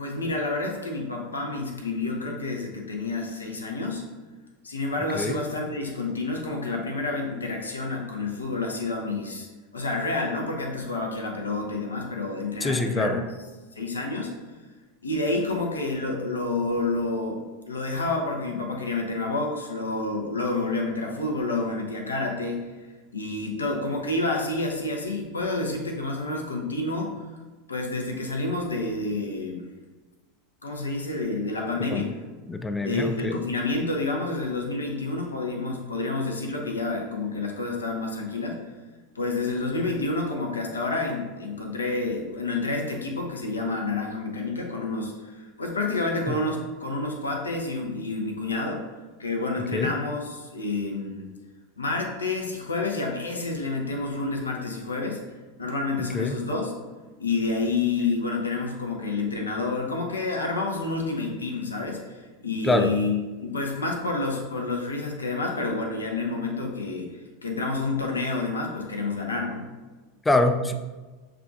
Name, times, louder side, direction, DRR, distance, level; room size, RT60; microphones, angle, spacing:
voice 1, 0.0-4.1 4.6-9.5 9.7-13.2 13.7-14.3 15.0-22.7 23.1-27.2 27.7-29.7 30.6-32.2 32.8-38.6 39.1-48.9 49.2-51.3 51.8-55.2 55.6-56.7 57.2-67.1 67.4-69.7, left 3 dB, 80° left, 1 dB, 0.6 m, -29 dB
voice 2, 12.6-13.2 31.9-32.1 32.5-33.4 46.3-46.4 49.7-49.9 56.1-56.4 62.6-63.0 70.3-70.7, left 2 dB, 10° left, 7 dB, 0.3 m, -25 dB
6.6 x 2.4 x 2.5 m, 1.3 s
figure-of-eight pair, 85°, 0 cm